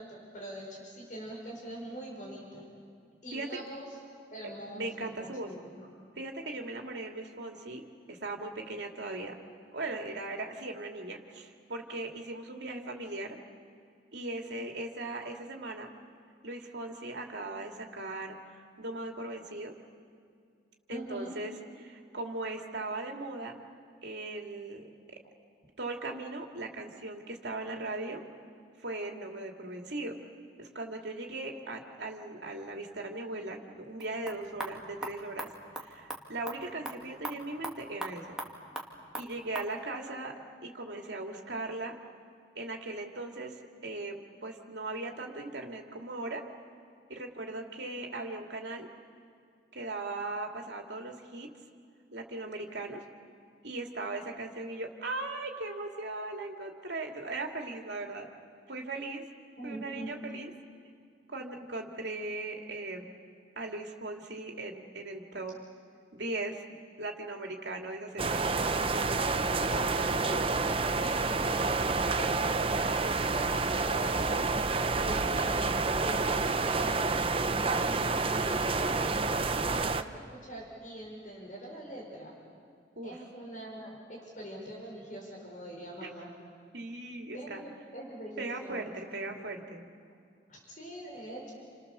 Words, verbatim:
pero de hecho sí, tiene unas canciones muy bonitas. Y una Fíjate, voz me hermosa, encanta su voz. hermosa. Fíjate que yo me enamoré de Luis Fonsi, estaba muy pequeña todavía. Bueno, era, era, sí, era una niña, porque hicimos un viaje familiar y ese, esa, esa semana Luis Fonsi acababa de sacar No me doy por vencido. Ujú. Entonces, como estaba de moda, el, eh, todo el camino, la canción que estaba en la radio fue No me doy por vencido. Entonces, cuando yo llegué a, al- al- a visitar a mi abuela, un viaje de dos horas, de tres horas, la única canción que yo tenía en mi mente era esa. Y llegué a la casa y comencé a buscarla. En aquel entonces, eh, pues no había tanto internet como ahora. Y recuerdo que había un canal que daba, pasaba todos los hits latinoamericanos y estaba esa canción y yo, ¡ay, qué emoción! La encontré. Entonces, era feliz, la verdad. Fui feliz, fui una niña feliz cuando encontré eh, a Luis Fonsi en, en el top diez latinoamericano de esa semana. Escuchar y entender la letra es Uf, una experiencia religiosa, como diría mamá. sí, Es, está, es pega bellísima. fuerte, pesa. pega fuerte. Sí, de hecho.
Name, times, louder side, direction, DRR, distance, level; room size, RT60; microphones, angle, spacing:
voice 1, 0.0-2.6 3.2-3.9 4.3-5.9 20.9-21.3 59.6-60.1 69.7-71.8 72.2-74.5 75.0-77.0 77.4-82.3 83.0-86.3 87.3-89.5 90.5-91.5, right 1 dB, 45° left, -2 dB, 5.8 m, -43 dB
voice 2, 3.3-3.6 4.7-5.5 6.2-7.8 8.1-9.4 9.7-13.4 14.1-15.9 16.4-19.7 20.9-21.5 21.8-23.6 24.0-25.2 25.8-28.2 28.8-30.2 30.6-35.5 35.8-38.4 39.1-40.3 40.6-41.9 42.6-43.6 43.8-46.4 47.1-48.9 49.7-51.5 52.1-53.0 53.6-58.3 58.7-59.2 59.6-60.5 61.3-63.1 63.6-65.6 66.1-68.5 83.0-83.1 86.0-86.1 86.7-87.6 88.4-89.8, right 2 dB, 75° right, 2 dB, 2.6 m, -38 dB
sound 1, 33.9-39.7, right 1 dB, 5° right, 1.9 m, -42 dB
sound 2, 68.2-80.0, right 3 dB, 30° right, 0.7 m, -29 dB
30.0 x 28.5 x 7.0 m, 2.2 s
head